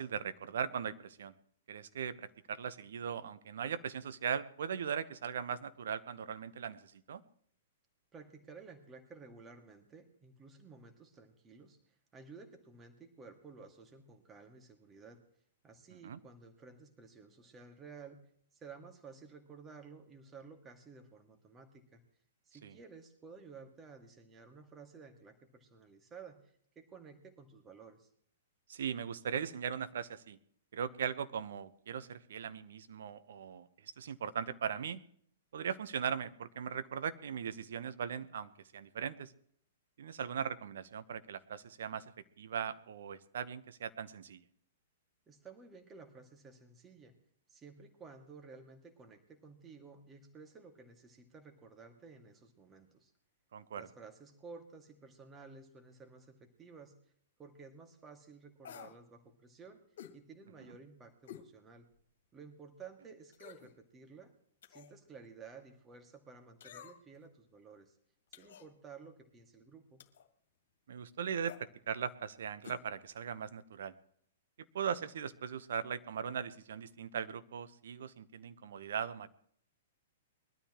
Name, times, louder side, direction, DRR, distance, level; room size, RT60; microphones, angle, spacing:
voice 1, 0.0-1.3 1.7-7.2 16.0-16.2 22.6-22.8 28.7-30.4 30.7-35.0 35.5-39.3 40.0-42.0 42.4-44.4 53.5-53.9 70.9-73.9 74.7-79.3, right 7 dB, 65° right, 12 dB, 1.1 m, -39 dB
voice 2, 8.1-15.2 15.6-22.0 22.5-28.1 45.3-47.2 47.5-53.1 53.8-57.0 57.4-59.9 60.1-61.9 62.3-64.3 64.7-68.0 68.3-70.1, right 5 dB, 20° right, 4 dB, 2.3 m, -54 dB
sound 1, 58.6-59.0 60.0-60.2 61.3-61.5 62.0-62.1 63.3-63.7 64.6-65.0 66.6-67.2 68.3-68.7 70.0-70.3 71.4-71.7 72.6-72.8 73.1-73.2, left 9 dB, 60° left, 2.0 m, -51 dB
22.0 x 13.0 x 3.2 m, 0.62 s
figure-of-eight pair, 110°, 0 cm